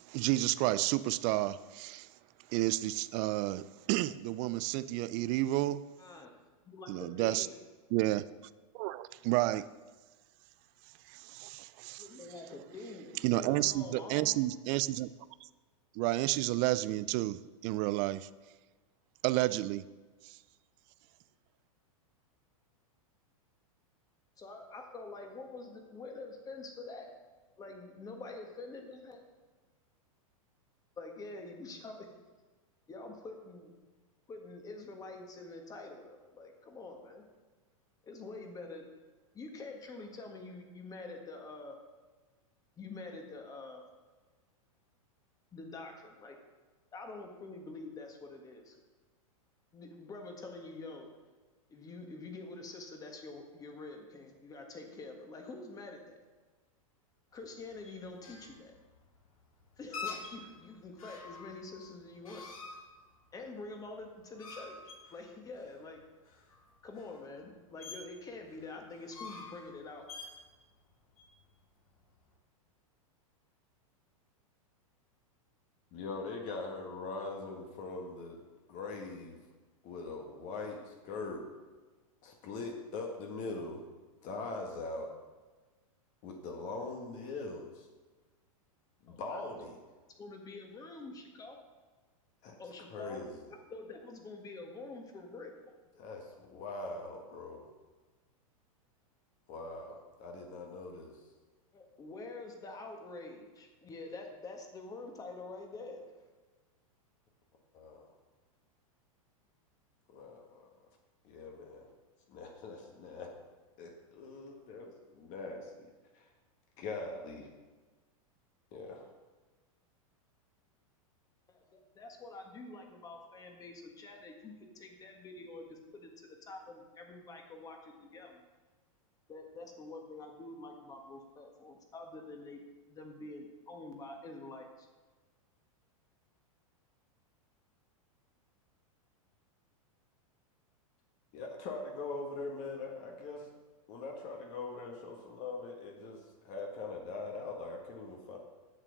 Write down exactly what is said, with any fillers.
Jesus Christ Superstar. It is the uh, the woman Cynthia Erivo. You know, that's yeah, right. You know, and she's the and she's and she's a, right, and she's a lesbian too in real life, allegedly. So I, I felt like, what was the where the offense for that? Like nobody offended in that. Like yeah, y'all, y'all putting putting Israelites in the title. Like come on, man, it's way better. You can't truly tell me you you mad at the. Uh, You mad at the uh, the doctrine? Like, I don't really believe that's what it is. The brother telling you, yo, if you if you get with a sister, that's your your rib, king. You gotta take care of it. Like, who's mad at that? Christianity don't teach you that. Like, you, you can crack as many sisters as you want, and bring them all to the church. Like, yeah, like, come on, man. Like, yo, it can't be that. I think it's who's bringing it out. Yo, they got her rising from the grave with a white skirt, split up the middle, thighs out, with the long nails, baldy. It's going to be a room, Chico. That's oh, crazy. I thought that was going to be a room for Rick. That's wild, bro. Wow, I did not know this. Where's the outrage? Yeah, that that's the room title right there. Wow. Wow. Yeah, man. That's nasty. That's nasty. Godly. Yeah. That's what I do like about fan base of chat, that you can take that video and just put it to the top and everybody can watch it together. That, that's the one thing I do like about those platforms, other than they them being owned by Israelites. Yeah, I tried to go over there, man. I, I guess when I tried to go over there and show some love, it, it just had kind of died out. Like I couldn't even find,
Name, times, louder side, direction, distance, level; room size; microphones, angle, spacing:
voice 1, 0.1-2.1 2.5-5.9 6.9-7.5 7.9-8.2 8.7-9.7 11.1-12.1 13.2-15.1 16.0-18.3 19.2-19.8 20.3-20.4, right 17 dB, 40° right, 0.4 m, -31 dB
voice 2, 6.0-6.4 6.6-7.6 12.0-14.4 24.4-27.1 27.6-29.2 31.0-32.1 32.9-33.7 34.3-37.2 38.0-38.8 39.3-41.8 42.8-43.8 45.5-46.4 46.9-48.8 49.7-51.1 51.7-56.2 57.3-58.7 59.8-62.5 63.3-66.0 66.8-70.1 89.1-89.4 90.2-91.6 92.6-93.3 93.7-95.5 101.7-106.0 121.5-128.4 129.3-132.6 132.9-134.9, left 3 dB, 20° left, 1.6 m, -46 dB
sound 1, 57.4-72.3, left 4 dB, 85° left, 2.1 m, -48 dB
voice 3, 75.9-78.4 78.7-79.4 79.8-81.5 82.2-83.8 84.2-85.1 86.2-87.9 89.0-89.7 92.4-92.5 92.9-93.4 96.0-97.7 99.5-101.2 107.7-108.1 110.1-110.7 111.2-111.9 112.3-113.3 113.8-115.7 116.1-116.3 116.8-117.5 118.7-119.1 141.3-143.5 143.9-148.4, left 3 dB, 45° left, 1.7 m, -42 dB
8.8 x 6.9 x 6.6 m
hypercardioid pair, 125°, 18 cm